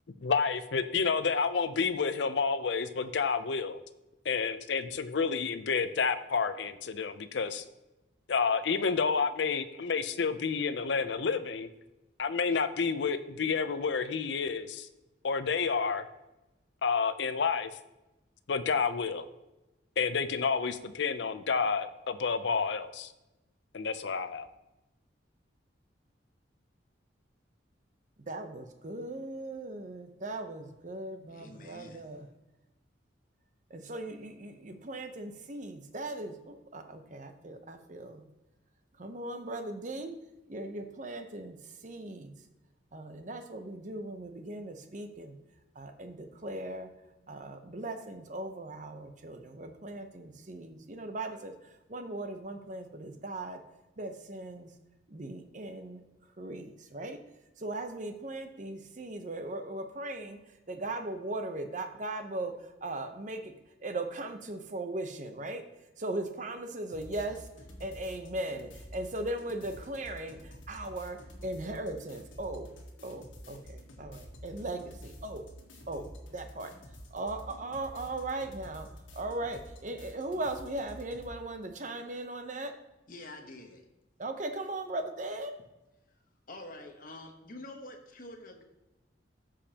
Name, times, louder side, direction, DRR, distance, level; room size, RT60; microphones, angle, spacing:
voice 1, 0.2-3.8 4.3-7.6 8.3-11.7 12.2-14.9 15.2-16.1 16.8-17.7 18.5-19.2 20.0-23.1 23.7-24.5, left 5 dB, 70° left, 11 dB, 0.5 m, -29 dB
voice 2, 28.3-32.2 33.7-38.2 39.0-40.2 40.5-41.6 41.8-42.3 42.9-45.3 45.8-46.9 47.3-51.5 51.9-53.6 54.0-54.7 55.1-56.0 56.4-57.2 57.6-60.4 60.7-62.5 62.8-63.5 63.8-65.7 66.0-67.4 67.8-70.4 70.7-72.7 73.0-75.4 75.9-76.7 77.1-78.9 79.1-82.7 84.2-85.5, right 2 dB, 40° right, 7 dB, 0.8 m, -38 dB
voice 3, 31.3-32.0 83.1-83.8 86.5-88.6, left 2 dB, 45° left, 3 dB, 1.1 m, -47 dB
sound 1, 66.9-81.4, equal, 90° left, 1.6 m, -49 dB
13.5 x 5.1 x 2.9 m, 0.99 s
head